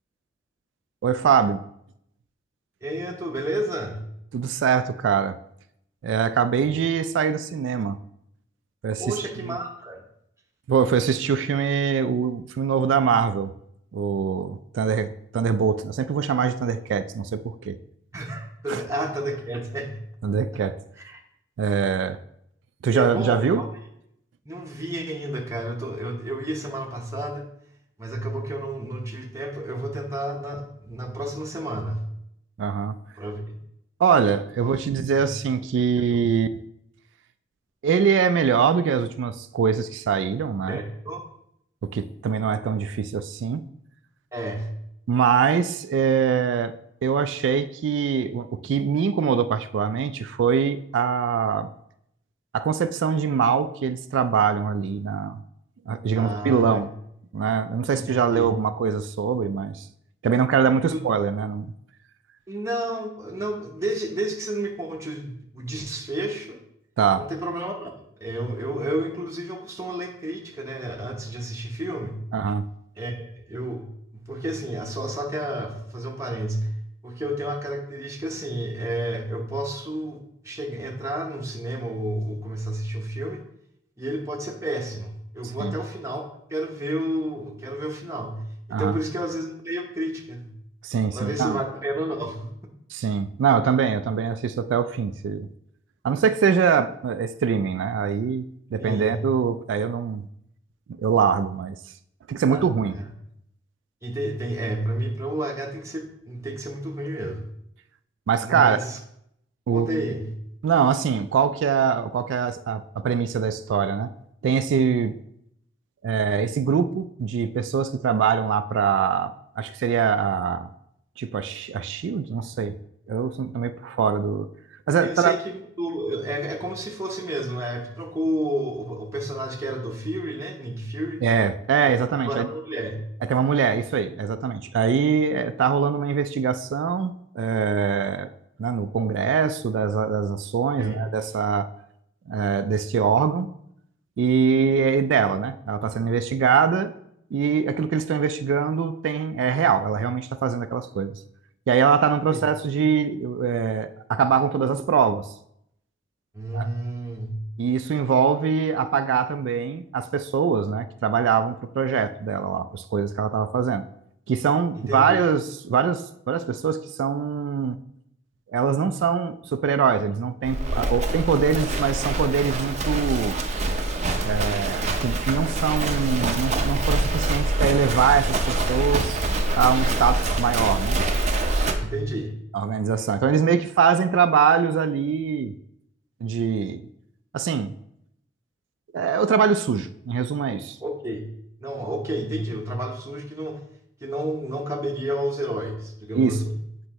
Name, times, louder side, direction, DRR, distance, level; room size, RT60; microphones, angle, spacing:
voice 1, 1.0-1.6 4.3-5.4 6.0-8.0 8.8-9.0 9.4-9.6 10.7-13.5 13.9-17.8 18.7-18.8 20.2-20.8 21.6-22.2 22.8-23.6 32.6-33.0 34.0-36.5 37.8-40.8 41.8-43.6 45.1-46.7 47.0-51.7 52.5-55.4 55.9-56.9 57.3-59.8 60.2-61.7 67.0-67.3 72.3-72.7 85.6-85.7 88.7-89.0 90.8-91.6 92.9-95.5 96.0-98.4 98.7-100.2 101.0-101.8 102.3-103.0 108.3-108.8 109.7-110.1 110.6-114.1 114.4-115.1 116.0-120.7 121.2-122.8 123.1-124.5 124.9-125.3 131.2-132.5 133.3-138.3 138.6-141.7 142.3-143.5 144.2-146.9 147.3-151.2 151.7-155.2 156.5-156.7 157.6-163.8 164.3-167.8 168.5-173.4 174.2-179.2 179.6-181.0 182.5-185.5 186.2-186.8 187.3-187.7 188.9-190.8 196.1-196.4, right 7 dB, 90° right, 12 dB, 0.3 m, -23 dB
voice 2, 2.8-4.0 6.7-6.8 9.0-10.0 18.1-20.0 21.0-21.2 22.9-23.8 24.5-27.4 28.0-32.0 33.2-33.6 34.6-34.7 35.1-35.3 36.0-36.2 40.7-41.2 44.3-44.7 56.1-56.8 57.9-58.5 60.9-61.0 62.5-66.6 67.2-67.9 68.2-72.2 73.0-73.9 74.1-76.7 77.0-83.4 84.0-88.4 88.7-90.5 91.1-92.5 98.8-99.2 102.5-103.1 104.0-107.5 108.4-109.0 109.7-110.3 125.0-131.2 132.3-133.0 140.8-141.1 152.2-152.4 156.3-157.4 164.7-165.2 181.8-182.3 190.8-191.2 191.6-193.6 194.0-196.6, right 1 dB, 15° right, 0 dB, 0.9 m, -30 dB
Livestock farm animals working animals, 170.4-181.7, right 2 dB, 40° right, 0.6 m, -25 dB
8.0 x 5.3 x 3.0 m, 0.73 s
head